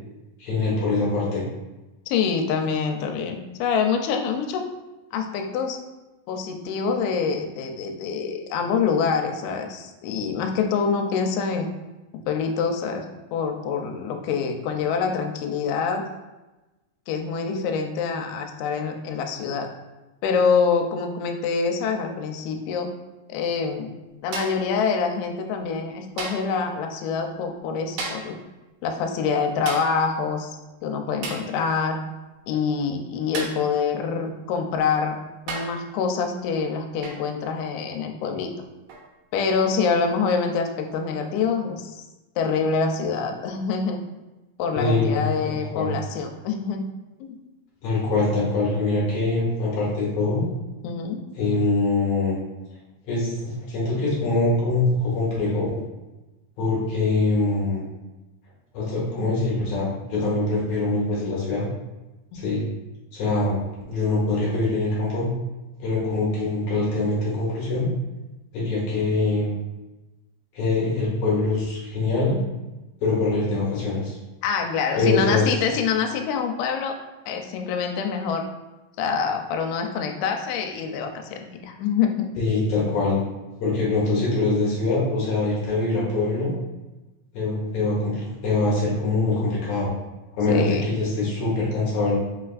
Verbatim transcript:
genial por esa parte. Sí, también, también. O sea, hay muchos, hay muchos aspectos positivos de, de, de, de ambos lugares, ¿sabes? Y más que todo uno piensa en pueblitos, ¿sabes? Por, por lo que conlleva la tranquilidad, que es muy diferente a, a estar en, en la ciudad. Pero como comenté, ¿sabes? Al principio, em, la mayoría de la gente también escoge la, la ciudad por, por eso, por la facilidad de trabajos que uno puede encontrar y, y el poder comprar más cosas que las que encuentras en, en el pueblito. Pero si hablamos obviamente de aspectos negativos, es terrible la ciudad por la Sí, cantidad tal de cual, población. tal cual, tal cual. Y mira que, aparte de todo, Ujú. em, pues siento que es como, como un poco complejo porque, em, o sea, ¿cómo decirlo? O sea, yo también prefiero mil veces la ciudad, ¿sí? O sea, yo no podría vivir en el campo, pero como que en- relativamente en conclusión, diría que, que el pueblo es genial, pero para ir de vacaciones. Ah, claro, si Pero, o no sea, naciste, si no naciste en un pueblo, es simplemente mejor, o sea, para uno desconectarse e ir de vacaciones y ya. sí, tal cual. Porque de pronto si tú eres de ciudad, o sea, irte a vivir a pueblo te, te va a compli- te va a ser como muy complicado. A menos de Sí. que ya estés súper cansado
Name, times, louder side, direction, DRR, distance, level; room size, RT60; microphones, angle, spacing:
voice 1, 0.4-1.4 44.8-45.9 47.8-50.5 51.3-52.4 53.0-55.8 56.6-57.8 58.7-61.6 62.3-62.6 63.1-63.6 63.9-65.3 65.8-67.9 68.5-69.5 70.5-72.4 73.0-74.2 75.0-75.5 82.4-83.2 83.6-86.5 87.3-89.9 90.3-92.2, left 2 dB, 65° left, -6 dB, 1.9 m, -23 dB
voice 2, 2.1-4.6 5.1-5.8 6.3-11.7 12.3-16.1 17.1-19.7 20.2-22.9 23.3-23.9 24.2-28.4 28.8-30.6 30.8-32.0 32.5-35.2 35.5-38.5 39.3-42.0 42.4-44.0 44.6-46.8 47.2-47.4 50.8-51.2 62.3-62.4 74.4-76.9 77.3-78.5 79.0-82.3 90.5-90.8, left 5 dB, 85° left, 4 dB, 2.4 m, -25 dB
sound 1, 24.3-24.7 26.2-26.6 28.0-28.4 29.7-30.0 31.2-31.5 33.3-33.7 34.8-34.9 35.5-35.8 37.0-37.3 38.9-39.1, right 3 dB, 80° right, 2.5 m, -33 dB
5.5 x 3.3 x 2.4 m, 1.1 s
omnidirectional pair, 4.4 m